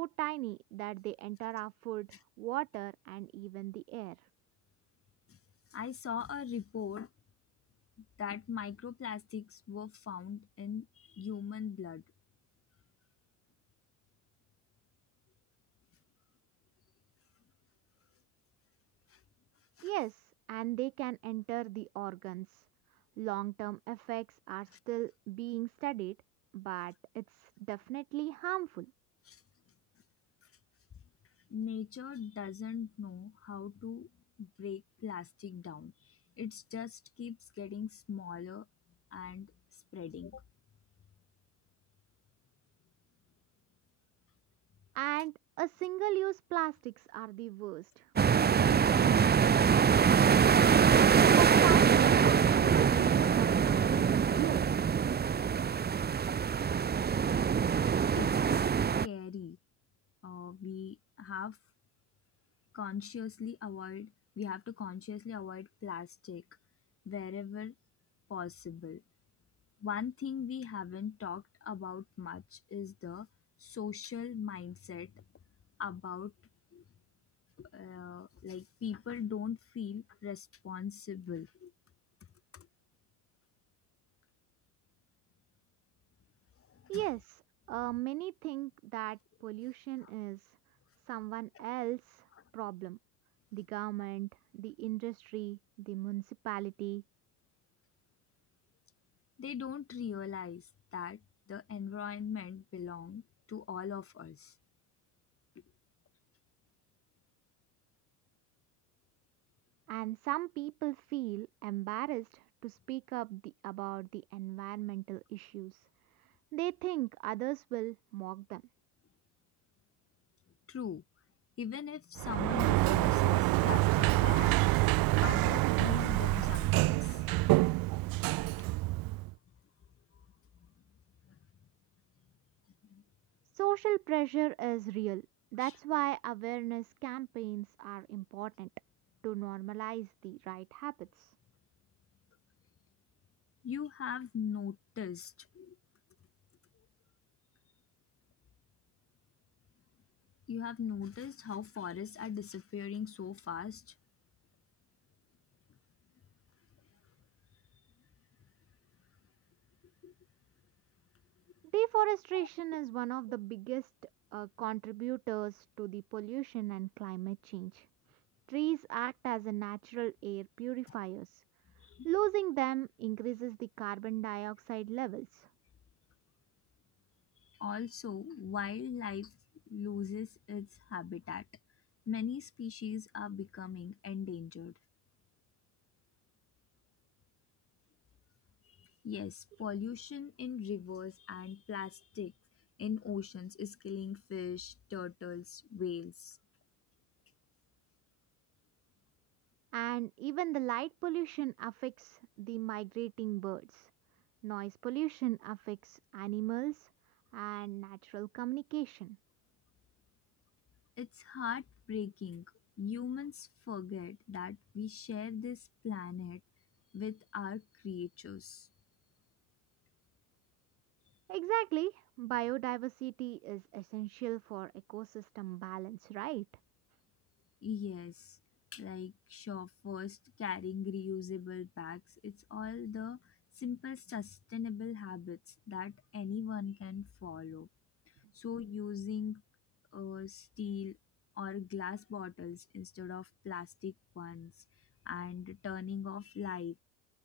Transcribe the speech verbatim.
tiny that they enter our food, water, and even the air. I saw a report that microplastics were found in human blood. Yes, and they can enter the organs. Long term effects are still being studied, but it's definitely harmful. Nature doesn't know how to break plastic down. It just keeps getting smaller and spreading. And a single use plastics are the worst. Many people use them for fashion instead of using them clothes. It's scary. Uh, we have consciously avoid we have to consciously avoid plastic wherever possible. One thing we haven't talked about much is the social mindset about uh, like people don't feel responsible. Yes, uh, many think that pollution is someone else's problem. The government, the industry, the municipality. They don't realize that the environment belongs to all of us. And some people feel embarrassed to speak up the, about the environmental issues. They think others will mock them. True, even if someone refuses, it always goes unnoticed. Social pressure is real. That's why awareness campaigns are important to normalize the right habits. You have noticed you have noticed how forests are disappearing so fast. Deforestation is one of the biggest uh, contributors to the pollution and climate change. Trees act as a natural air purifiers. Losing them increases the carbon dioxide levels. Also, wildlife loses its habitat. Many species are becoming endangered. Yes, pollution in rivers and plastics in oceans is killing fish, turtles, whales. And even the light pollution affects the migrating birds. Noise pollution affects animals and natural communication. It's heartbreaking. Humans forget that we share this planet with our creatures. Exactly, biodiversity is essential for ecosystem balance, right? Yes, like sure, first carrying reusable bags. It's all the simple sustainable habits that anyone can follow. So, using uh, steel or glass bottles instead of plastic ones, and turning off lights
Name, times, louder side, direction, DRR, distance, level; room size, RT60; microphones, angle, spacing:
voice 1, 0.0-2.1 2.4-4.2 19.8-22.6 23.2-26.2 26.5-28.9 44.9-49.2 51.3-54.9 86.9-87.4 87.7-90.5 91.1-92.2 92.5-93.0 93.5-97.0 109.9-115.8 116.5-118.6 133.5-135.2 135.5-138.7 139.2-141.3 161.7-163.9 164.3-167.9 168.5-171.4 172.0-175.5 199.7-203.9 204.4-206.9 207.3-209.2 221.3-226.4, right 18 dB, 80° right, 1.1 m, -37 dB
voice 2, 5.7-7.1 8.0-12.0 19.1-19.2 19.8-19.9 29.2-29.4 31.5-34.1 34.4-38.7 39.1-39.5 39.9-40.4 58.1-58.7 59.0-59.6 60.2-61.6 62.7-66.4 67.0-67.7 68.3-69.0 69.8-73.3 73.6-75.2 75.8-76.3 76.7-76.8 77.6-81.7 82.5-82.7 86.7-87.0 90.0-90.1 99.4-101.2 101.5-103.2 103.5-104.5 120.7-121.0 121.6-124.6 125.2-127.3 128.6-128.7 131.3-131.4 132.9-133.0 135.6-135.7 143.6-145.8 150.5-153.9 160.0-160.1 170.9-171.0 171.8-172.1 177.6-179.3 179.7-181.4 182.1-184.7 188.8-192.3 192.8-196.4 211.0-212.4 212.8-216.4 216.9-218.7 227.6-228.4 228.7-233.2 233.5-237.7 238.3-239.4 239.9-241.0 241.4-244.5 245.0-246.8, left 8 dB, 30° left, 5.0 m, -40 dB
sound 1, 48.2-59.1, right 7 dB, 20° right, 1.4 m, -25 dB
Sliding door, 122.2-129.3, right 20 dB, 55° right, 1.7 m, -27 dB
open air
hypercardioid pair, 95°, 42 cm